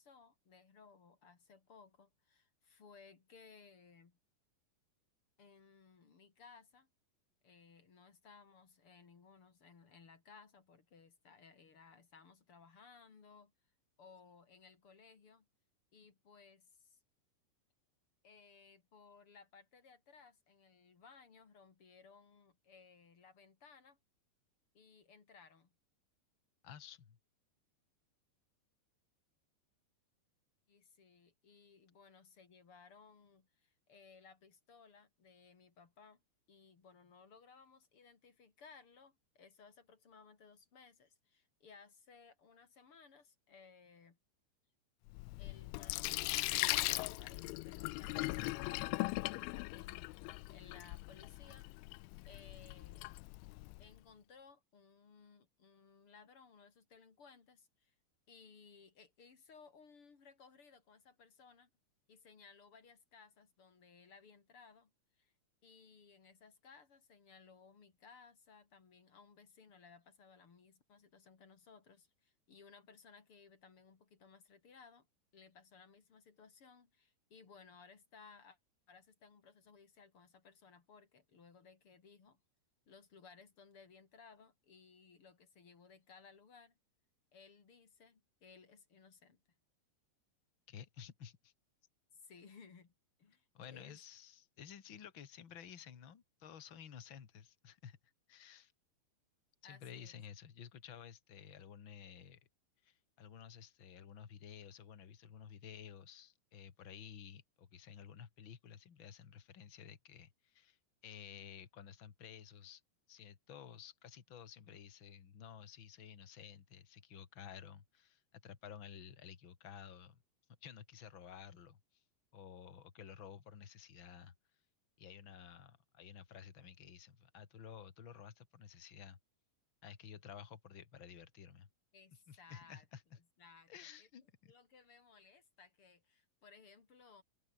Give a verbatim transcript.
pasó de robo hace poco fue que en mi casa eh, no estábamos eh, ningunos en, en la casa porque está, era, estábamos trabajando o en el colegio y pues eh, por la parte de atrás en el baño rompieron eh, la ventana y entraron. Ah, su- Y sí, y bueno, se llevaron eh, la pistola de mi papá y bueno, no lográbamos identificarlo, eso hace aproximadamente dos meses. Y hace unas semanas eh, el ladrón apareció y la policía eh, encontró un, un ladrón, uno de esos delincuentes, y e- hizo un recorrido con esa persona y señaló varias casas donde él había entrado. Y en esas casas señaló mi casa, también a un vecino le había pasado la misma situación que nosotros y una persona que vive también un poquito más retirado le pasó la misma situación y bueno, ahora está, ahora se está en un proceso judicial con esa persona porque luego de que dijo los lugares donde había entrado y lo que se llevó de cada lugar, él dice que él es inocente. ¿Qué? Sí, Bueno, él es, es en sí lo que siempre dicen, ¿no? Todos son inocentes. Siempre así dicen es. eso. Yo he escuchado este algún eh, algunos este algunos videos, o bueno, he visto algunos videos eh, por ahí, o quizá en algunas películas siempre hacen referencia de que eh, cuando están presos, sí, todos, casi todos siempre dicen, no, sí, soy inocente, se equivocaron, atraparon al, al equivocado, yo no quise robarlo, o, o que lo robó por necesidad. Y hay una, hay una frase también que dicen, ah, tú lo, tú lo robaste por necesidad. Ah, es que yo trabajo por, di- para divertirme. Exacto, exacto. Eso es lo que me molesta, que, por ejemplo,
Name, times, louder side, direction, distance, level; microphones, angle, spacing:
voice 1, 0.0-4.2 5.4-6.9 7.4-13.5 14.0-15.5 15.9-17.0 18.2-24.0 24.7-25.7 30.7-36.2 36.5-44.2 45.4-53.2 53.8-57.9 58.3-61.7 62.1-65.3 65.6-75.1 75.3-78.6 78.9-82.4 82.9-86.7 87.3-89.4 92.1-92.9 93.2-94.0 99.6-100.2 131.9-132.8 133.4-134.1 134.5-137.2, left 5 dB, 35° left, 3.1 m, -61 dB
voice 2, 26.6-27.2 90.7-91.5 93.5-98.0 98.3-98.7 99.6-102.4 102.8-110.8 111.0-112.8 113.1-120.2 120.6-122.0 122.3-124.3 125.0-129.2 129.8-131.7 132.3-133.0 133.7-134.5, left 8 dB, 50° left, 1.4 m, -53 dB
Sink (filling or washing), 45.1-53.9, left 23 dB, 85° left, 3.1 m, -39 dB
omnidirectional pair, 5.4 m